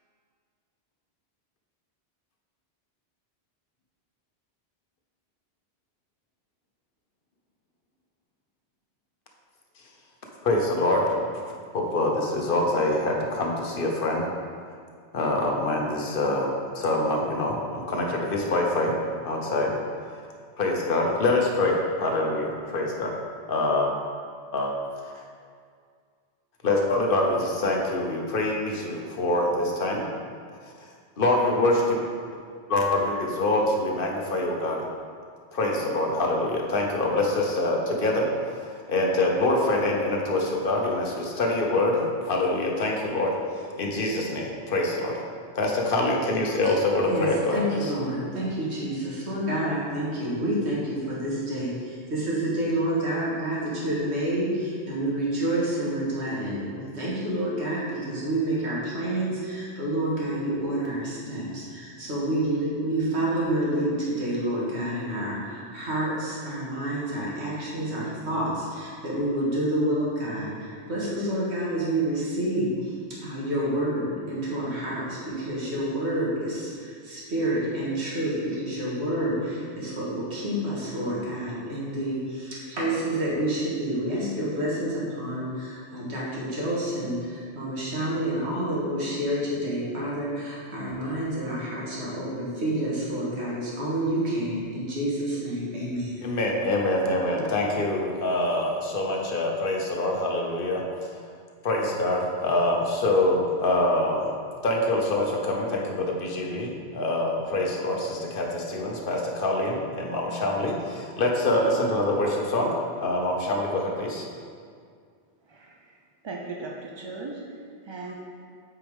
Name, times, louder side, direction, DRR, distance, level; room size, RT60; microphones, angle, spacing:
voice 1, 10.4-11.1 11.7-14.2 15.1-16.5 16.7-19.0 19.2-19.7 20.6-23.1 23.5-23.9 24.5-24.7 25.0-25.2 26.6-30.0 31.2-32.0 32.7-34.9 35.5-45.1 45.5-47.9 96.2-100.9 101.6-104.3 104.6-114.3, left 2 dB, 55° left, 0 dB, 1.0 m, -25 dB
voice 2, 47.1-73.0 73.2-96.2, right 1 dB, 70° right, -6 dB, 2.0 m, -28 dB
voice 3, 116.2-117.4 117.9-118.1, right 3 dB, 45° right, -1 dB, 0.3 m, -37 dB
8.2 x 4.7 x 3.5 m, 2.1 s
omnidirectional pair, 1.2 m